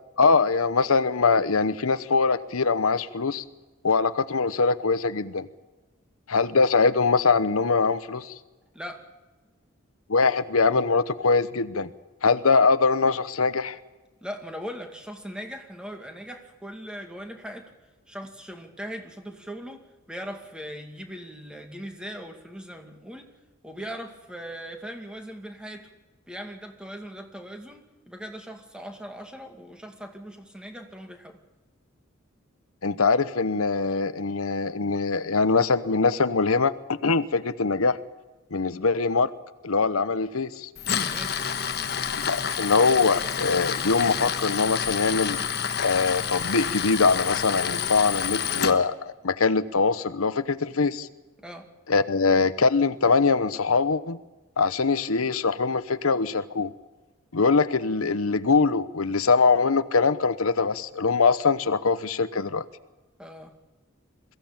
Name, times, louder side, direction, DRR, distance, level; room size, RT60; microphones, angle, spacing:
voice 1, 0.2-3.4 3.8-5.5 6.3-8.3 10.1-11.9 12.2-13.8 32.8-38.0 38.5-39.3 39.6-40.7 42.1-45.4 45.8-48.9 49.2-51.1 51.9-54.2 54.6-56.7 57.3-62.6, left 4 dB, 85° left, 13 dB, 0.9 m, -22 dB
voice 2, 14.2-17.7 18.1-23.3 23.6-25.9 26.3-31.4 41.1-41.4 51.4-51.7 63.2-63.5, equal, 5° right, 4 dB, 2.2 m, -39 dB
Tools, 40.8-48.7, left 7 dB, 50° left, 1.3 m, -28 dB
22.5 x 16.0 x 8.8 m, 1.2 s
head